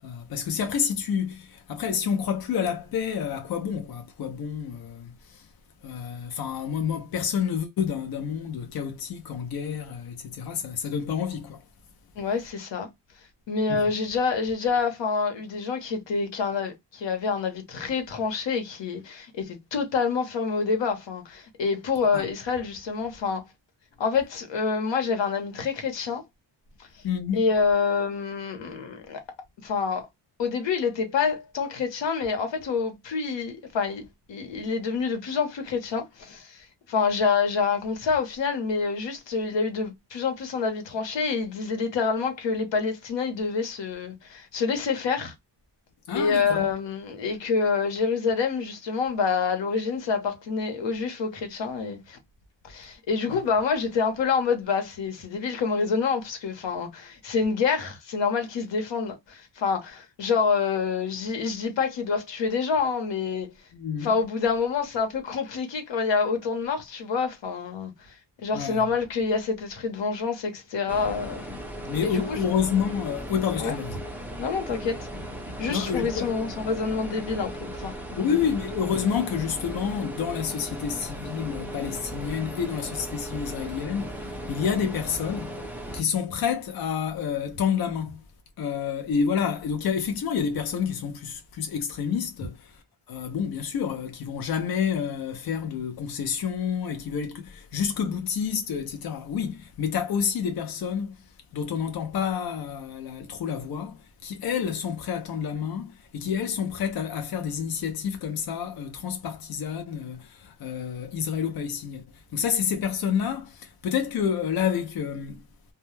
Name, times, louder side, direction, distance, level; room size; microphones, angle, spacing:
voice 1, 0.0-5.5 5.8-11.6 13.7-13.8 22.1-22.3 27.0-27.4 46.1-46.7 53.3-53.4 63.7-64.1 68.5-68.9 71.9-74.0 75.7-76.4 78.1-85.6 85.9-88.2 88.6-115.4, left 7 dB, 55° left, 0.5 m, -29 dB
voice 2, 12.2-12.9 13.5-23.4 24.0-26.2 27.3-29.2 29.6-30.1 30.4-45.3 46.1-52.2 52.7-63.5 64.0-67.9 68.4-71.4 72.0-72.4 73.6-73.8 74.4-75.1 75.6-78.4, left 5 dB, 85° left, 1.0 m, -27 dB
sound 1, 70.9-86.0, equal, 5° right, 0.5 m, -37 dB
2.2 x 2.1 x 3.0 m
wide cardioid pair, 140°, 43 cm